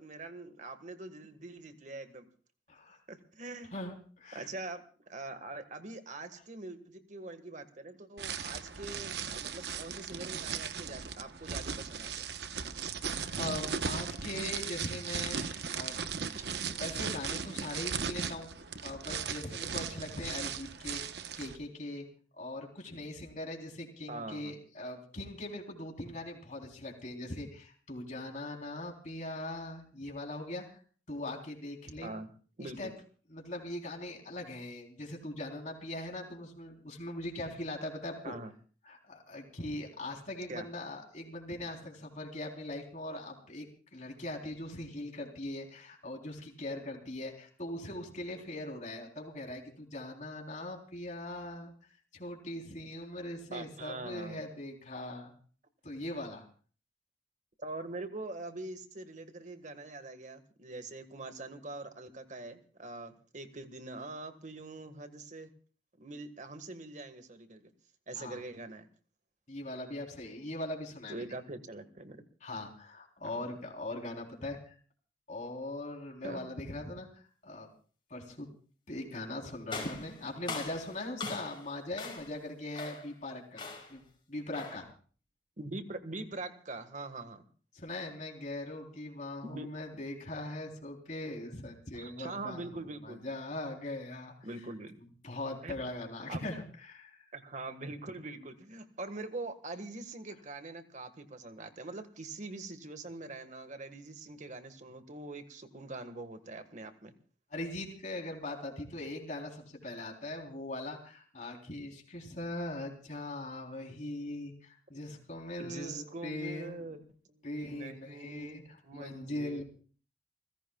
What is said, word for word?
मेरा आपने तो दिल जीत लिया एकदम। अच्छा, अभी आज के म्यूजिक के वर्ल्ड की बात करें तो आज के मतलब कौन से सिंगर के गाने आपको ज्यादा आपको ज्यादा पसंद आते हैं? आज के जैसे मैं ऐसे गाने तो सारे ही सुन लेता हूँ, पर जैसे मेरे को अच्छे लगते हैं अरिजीत के, केके के, और कुछ नए सिंगर है जैसे किंग के। किंग के मेरे को दो तीन गाने बहुत अच्छे लगते हैं, जैसे तू जाना ना पिया, ये वाला हो गया, तू आके देख ले, इस टाइप। मतलब ये गाने अलग हैं। जैसे तू जाना ना पिया है ना, तो उसमें उसमें मुझे क्या फील आता है पता है आपको, कि आज तक एक बंदा एक बंदे ने आज तक सफर किया अपनी लाइफ में, और अब एक लड़की आती है जो उसे हील करती है और जो उसकी केयर करती है, तो उसे उसके लिए फेयर हो रहा है। तब वो कह रहा है कि तू जाना ना पिया, छोटी सी उम्र से सब है देखा, तो ये वाला। और मेरे को अभी इससे रिलेट करके एक गाना याद आ गया, जैसे कुमार सानू का और अलका का है, आ, एक दिन आप यूं हद से मिल हमसे मिल जाएंगे सॉरी करके, ऐसे हाँ, करके गाना है। ये वाला भी आपसे ये वाला भी सुना है, ये काफी अच्छा लगता है मेरे को। हाँ, और और गाना पता है, और मैं वाला देख रहा था ना, परसों एक गाना सुन रहा था मैं, आपने मजा सुना है उसका? माजा है मजा करके है, बी पारक का, बी प्राक का, बी बी प्राक का। हाँ हाँ हाँ, सुना है? मैं गैरों की बाहों में देखा है सो के सच्चे में, हाँ हाँ बिल्कुल बिल्कुल, मजा आ गया, बिल्कुल बिल्कुल, बहुत तगड़ा गाना। हाँ बिल्कुल बिल्कुल। और मेरे को अरिजीत सिंह के गाने ना काफी पसंद आते हैं, मतलब किसी भी सिचुएशन में रहना, अगर अरिजीत सिंह के गाने सुन लो तो एक सुकून का अनुभव होता है अपने आप में। अरिजीत के अगर बात आती तो एक गाना सबसे पहले आता है, वो वाला कि इश्क सच्चा वही जिसको मिलते नहीं मंजिल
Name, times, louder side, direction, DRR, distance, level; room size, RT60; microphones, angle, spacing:
voice 1, 0.0-2.3 3.1-3.7 4.3-12.3 16.3-16.4 24.1-24.6 32.0-32.3 32.6-32.9 38.2-38.5 40.5-40.7 53.5-54.4 57.6-65.5 66.0-67.7 68.1-68.9 71.1-72.2 73.2-73.4 76.2-76.5 81.2-81.3 85.6-87.4 89.4-90.0 91.9-93.2 94.4-95.0 95.6-95.7 96.3-96.4 97.3-107.1 115.6-119.6, right 2 dB, 45° right, 8 dB, 1.6 m, -43 dB
voice 2, 3.7-4.5 13.4-16.0 16.8-21.0 21.4-22.1 22.4-30.7 31.1-32.1 32.6-32.9 33.3-38.4 38.8-51.7 52.1-55.3 55.8-56.5 68.1-68.4 69.5-71.2 72.4-74.8 75.3-77.7 78.1-78.5 78.9-84.0 84.3-84.9 87.7-94.5 95.2-97.3 107.5-116.8 117.4-119.6, left 1 dB, 45° left, 1 dB, 3.7 m, -41 dB
sound 1, 8.2-21.6, right 6 dB, 65° right, 1.0 m, -37 dB
sound 2, 79.7-81.7 82.0-82.4 82.7-83.1 83.6-84.0 84.5-84.9, left 4 dB, 30° left, 4.9 m, -41 dB
29.0 x 16.0 x 2.3 m, 0.42 s
head